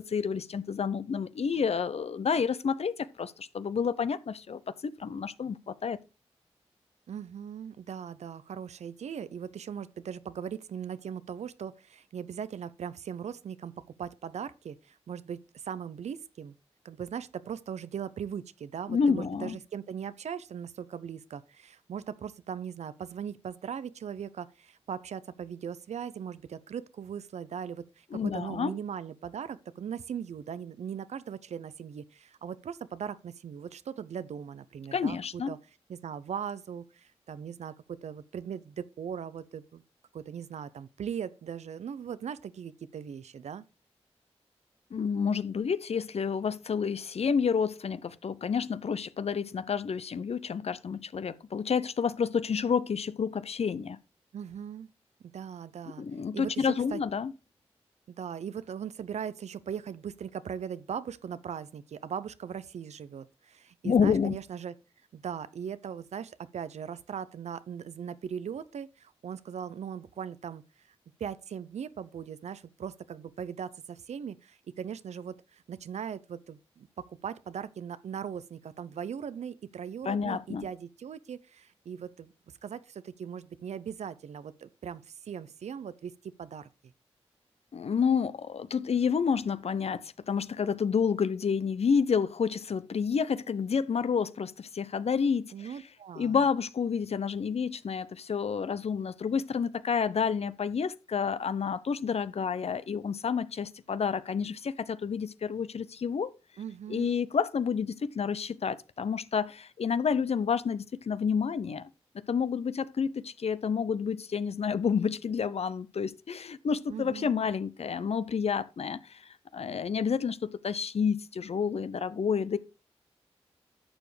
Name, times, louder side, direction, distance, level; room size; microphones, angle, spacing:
voice 1, 0.0-6.0 18.9-19.6 28.1-28.8 34.9-35.5 44.9-54.0 56.0-57.3 63.8-64.4 80.0-80.7 87.7-95.7 96.2-106.3 106.9-111.9 112.1-122.6, left 6 dB, 65° left, 0.6 m, -29 dB
voice 2, 7.1-16.6 16.8-35.6 35.9-39.8 40.1-43.6 54.3-54.9 55.2-56.0 56.3-57.0 58.1-64.7 65.1-70.6 71.2-82.3 82.6-86.1 86.4-86.9 95.5-96.4 106.6-107.1 116.9-117.4, right 8 dB, 80° right, 0.5 m, -39 dB
11.0 x 7.0 x 3.2 m
cardioid pair, 40°, 11 cm